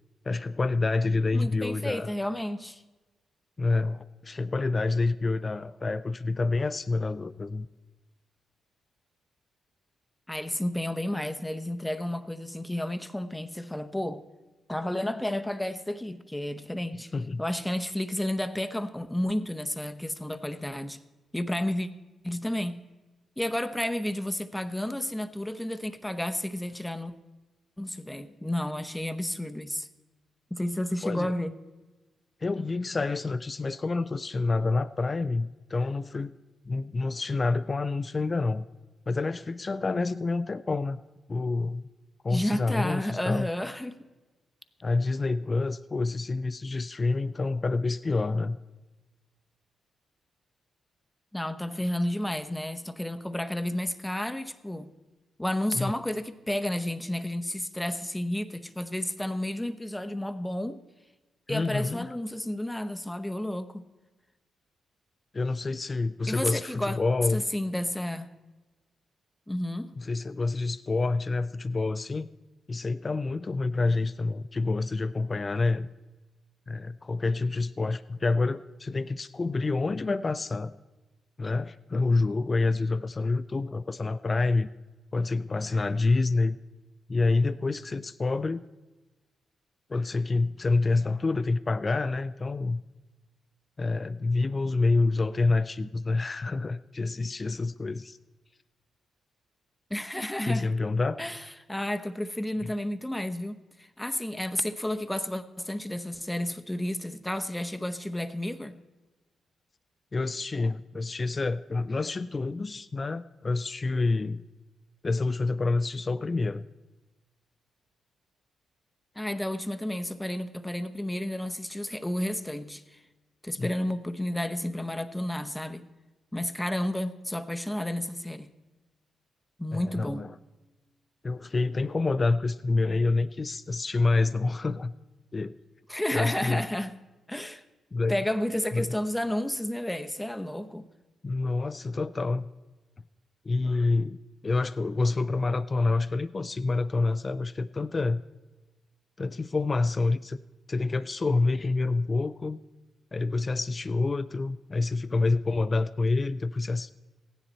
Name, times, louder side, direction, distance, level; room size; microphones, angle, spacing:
voice 1, 0.3-2.1 3.6-7.7 17.1-17.4 31.0-31.3 32.4-36.3 36.7-38.7 39.1-41.0 41.3-41.8 42.2-43.5 44.8-48.6 55.8-55.9 61.5-62.1 65.3-67.4 70.0-72.3 72.7-75.9 76.7-80.7 81.4-84.7 85.1-86.6 87.1-88.6 89.9-92.8 93.8-98.2 100.5-101.2 102.6-102.7 110.1-114.4 115.0-116.7 123.6-123.7 129.7-130.4 131.2-134.9 135.3-135.6 136.1-136.6 137.9-138.2 138.7-138.9 141.2-142.5 143.4-148.2 149.2-150.4 150.7-152.6 153.1-156.9, left 3 dB, 35° left, 0.3 m, -27 dB
voice 2, 1.3-2.8 10.3-14.2 14.7-17.1 17.4-21.0 21.3-21.9 22.2-22.9 23.4-27.1 27.8-29.9 30.5-31.5 42.3-44.1 51.3-54.9 55.4-60.8 61.5-63.8 66.3-67.0 67.3-68.3 69.5-69.9 99.9-100.7 101.2-101.4 101.7-108.7 119.2-123.0 123.4-125.9 126.3-128.5 129.6-130.2 135.9-136.9 137.3-137.6 138.1-140.9, left 1 dB, 10° left, 0.7 m, -31 dB
15.0 x 10.0 x 4.3 m
cardioid pair, 70°, 0 cm